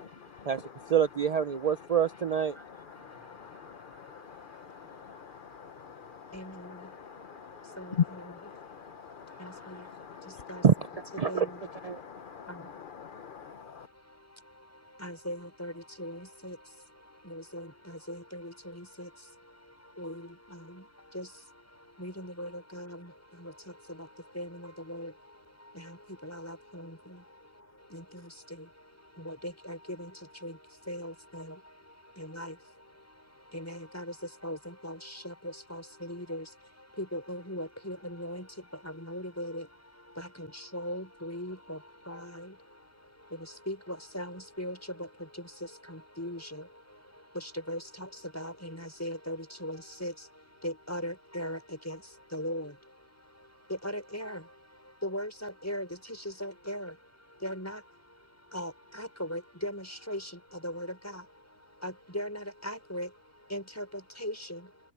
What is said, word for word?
Pastor Priscilla, do you have any words for us tonight? Amen. So, um, as we discussed today, look at um, Isaiah thirty-two and six. It was in Isaiah thirty-two and six. We um, just reading the Word of God, and it talks about the famine of the Word and how people are left hungry and thirsty, and what they are given to drink fails them in life. Amen. God is exposing false shepherds, false leaders, people who appear anointed but are motivated by control, greed, or pride. They will speak what sounds spiritual but produces confusion, which the verse talks about in Isaiah thirty-two and six. They utter error against the Lord. They utter error. The words are error. The teachers are error. They're not an accurate demonstration of the Word of God. Uh, they're not an accurate interpretation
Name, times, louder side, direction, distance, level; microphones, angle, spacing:
voice 1, 0.0-0.9 1.5-1.8 3.1-10.6 11.2-12.6 13.4-13.9, left 7 dB, 40° left, 0.9 m, -41 dB
voice 2, 0.9-2.5 10.6-10.7 11.2-11.5 11.8-12.0, right 7 dB, 50° right, 0.4 m, -25 dB
voice 3, 6.3-6.8 7.8-8.3 9.4-9.8 10.5-10.6 11.3-11.6 12.5-12.6 15.0-15.7 16.0-16.6 17.2-19.1 20.0-20.8 21.1-21.3 22.0-23.1 23.4-23.5 24.3-25.1 25.7-26.0 26.2-27.0 27.9-28.0 29.2-30.1 30.4-30.5 30.9-31.5 32.2-32.5 33.5-34.1 34.4-36.4 37.0-38.5 38.8-39.6 40.2-40.5 40.7-41.8 42.1-42.5 43.7-44.8 45.9-46.6 47.3-48.1 48.3-50.1 50.6-51.6 51.8-52.0 52.3-52.7 53.8-54.4 55.0-55.9 56.4-56.9 57.4-57.8 58.5-60.3 60.6-61.2 61.8-63.1 63.5-63.8 64.2-64.6, equal, 10° left, 5.2 m, -38 dB
omnidirectional pair, 1.5 m